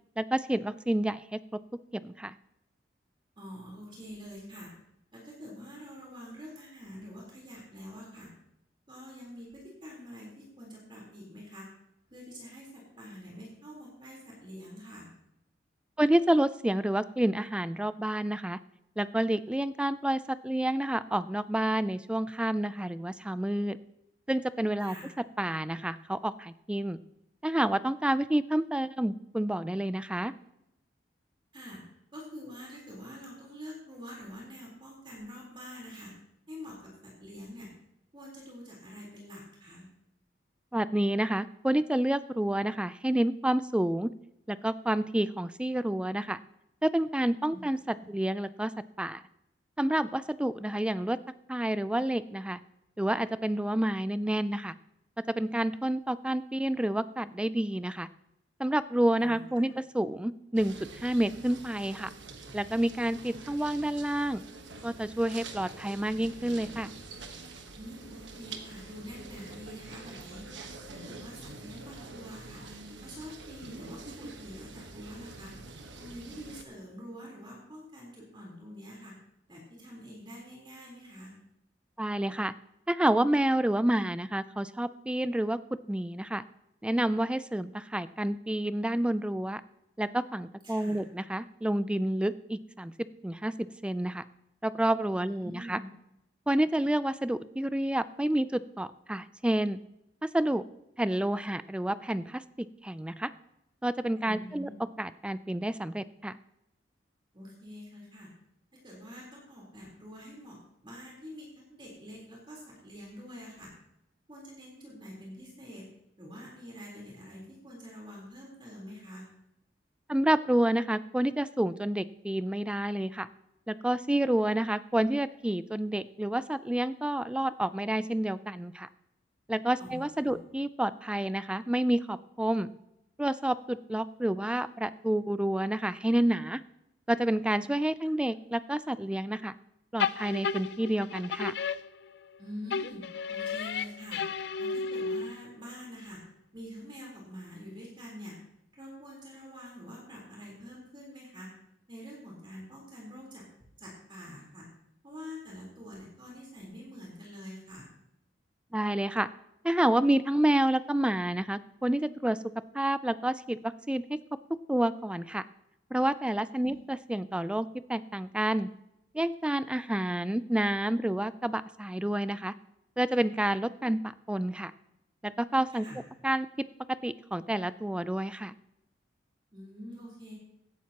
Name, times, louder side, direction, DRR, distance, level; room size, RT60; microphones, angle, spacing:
voice 1, 0.2-1.4 1.9-2.3 16.0-18.6 19.0-23.8 24.3-25.0 25.4-27.0 27.4-30.3 40.7-44.1 44.5-46.4 46.8-48.7 49.0-49.2 49.8-51.2 51.5-52.6 53.0-54.7 55.3-58.1 58.6-62.1 62.5-64.4 64.8-66.9 82.0-82.5 82.9-85.6 85.9-86.4 86.8-89.6 90.0-92.9 93.2-94.2 94.6-95.8 96.5-99.8 100.2-100.6 101.0-102.4 102.8-103.3 103.8-104.7 105.0-106.4 120.1-123.3 123.7-128.9 129.5-132.7 133.2-136.6 137.1-139.5 139.9-141.5 158.7-159.3 159.6-162.4 162.7-164.2 164.7-165.5 165.9-168.7 169.1-172.5 173.0-174.0 174.3-174.7 175.2-175.9 176.2-176.7 177.0-178.5, right 1 dB, 5° right, 14 dB, 0.3 m, -29 dB
voice 2, 3.4-4.7 5.1-8.3 8.9-11.7 12.1-15.1 24.8-25.1 31.5-31.8 32.1-36.1 36.5-37.7 38.1-39.8 47.5-47.6 59.2-59.7 67.8-70.5 70.9-72.6 73.0-75.5 76.0-79.1 79.5-81.3 90.6-91.0 95.2-95.9 104.2-104.7 107.3-108.3 108.7-110.6 110.8-113.7 114.3-115.8 116.2-119.2 129.8-129.9 130.2-130.3 142.4-144.2 144.6-146.2 146.5-148.3 148.7-151.5 151.9-153.4 153.8-154.7 155.0-157.9 166.6-166.7 175.8-176.1 179.5-180.3, equal, 30° right, -3 dB, 3.9 m, -46 dB
sound 1, 60.6-76.6, right 3 dB, 85° right, 1.2 m, -46 dB
sound 2, 140.0-142.4 142.7-145.6, left 6 dB, 65° left, 0.4 m, -33 dB
16.5 x 12.0 x 2.9 m, 0.83 s
head